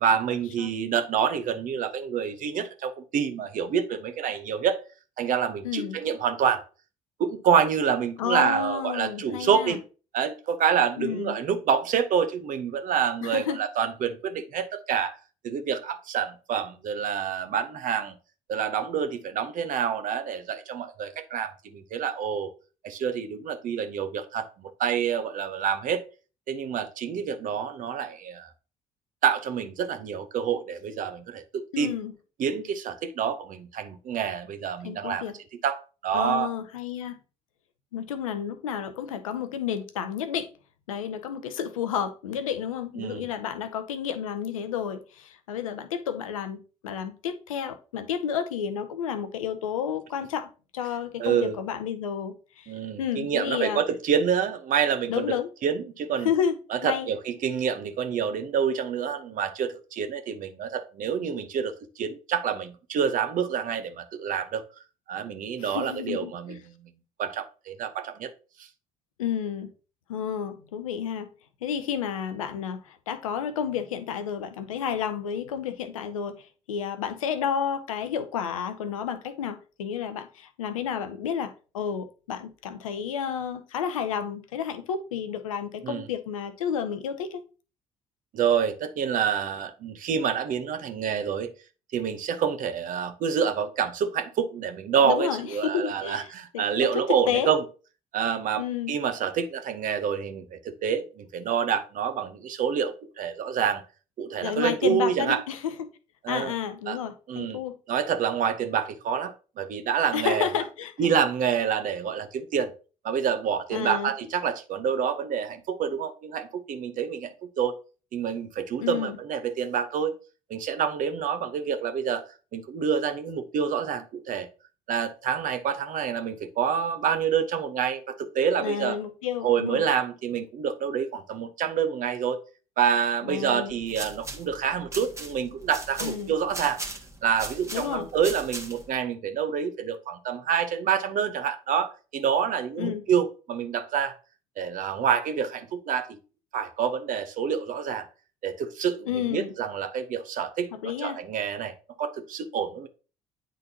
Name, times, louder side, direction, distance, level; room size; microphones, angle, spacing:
voice 1, 0.0-4.8 5.2-6.6 7.2-9.8 10.1-15.2 15.4-18.1 18.5-22.5 22.8-26.0 26.5-28.5 29.2-31.9 32.4-35.2 35.6-36.5 43.0-43.2 51.2-51.6 52.7-55.4 55.6-56.3 56.7-64.6 65.1-66.6 67.2-68.3 68.6-68.7 85.8-86.1 88.3-91.5 91.9-97.6 98.1-103.8 104.2-105.4 106.2-106.5 106.9-107.0 107.3-107.6 107.9-110.5 111.0-112.7 113.0-117.7 118.1-120.1 120.5-122.2 122.5-124.5 124.9-129.0 129.4-132.4 132.8-136.8 137.2-144.1 144.6-146.2 146.5-148.1 148.4-150.7 151.0-152.9, right 7 dB, 50° right, 0.8 m, -27 dB
voice 2, 5.6-6.0 8.2-9.8 11.0-11.4 13.2-13.6 31.7-32.1 34.8-35.3 36.1-37.2 37.9-40.5 40.9-52.7 53.0-53.8 55.1-55.5 56.2-56.5 56.8-57.1 65.6-66.6 69.2-69.7 70.1-71.3 71.6-87.4 95.0-96.3 96.5-97.5 98.6-99.0 104.4-105.9 106.3-107.8 110.1-111.1 113.7-114.1 118.8-119.2 128.6-129.9 133.2-133.7 136.0-136.3 137.7-138.1 142.8-143.0 149.1-149.5 150.7-151.2, left 8 dB, 80° left, 0.7 m, -31 dB
sound 1, 133.7-139.0, right 2 dB, 15° right, 1.3 m, -39 dB
9.2 x 3.8 x 2.8 m
figure-of-eight pair, 50°, 17 cm